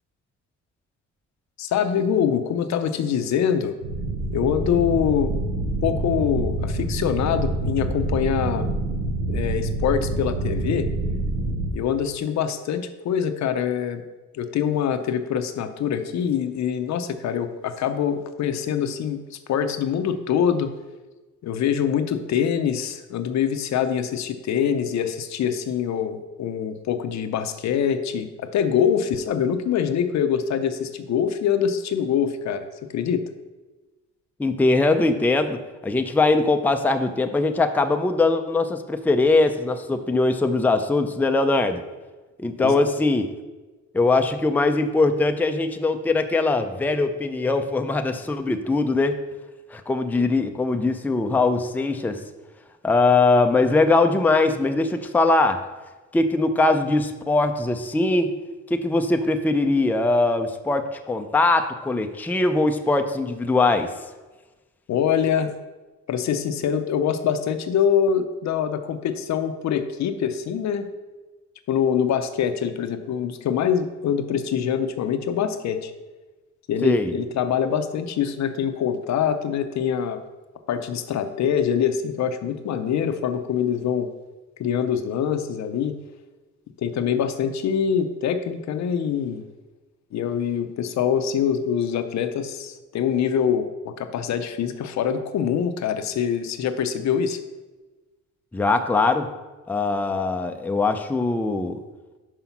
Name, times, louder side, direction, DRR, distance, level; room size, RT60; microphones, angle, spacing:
voice 1, 1.6-3.8 4.3-5.4 5.8-8.7 9.3-10.9 11.7-14.0 14.3-20.7 21.4-33.2 42.6-42.8 64.9-65.5 66.1-70.9 71.7-75.9 76.7-80.2 80.7-84.1 84.6-86.0 86.8-89.4 90.1-97.4, left 8 dB, 65° left, 9 dB, 0.6 m, -24 dB
sound 1, 3.8-11.7, right 2 dB, 85° right, 1.0 m, -26 dB
voice 2, 34.4-41.8 42.4-43.3 43.9-49.2 49.7-52.2 52.8-55.6 56.1-58.3 58.7-63.9 76.8-77.1 98.5-99.3 99.7-101.8, left 3 dB, 5° left, 6 dB, 0.5 m, -21 dB
5.6 x 4.8 x 5.8 m, 1.2 s
cardioid pair, 90°, 30 cm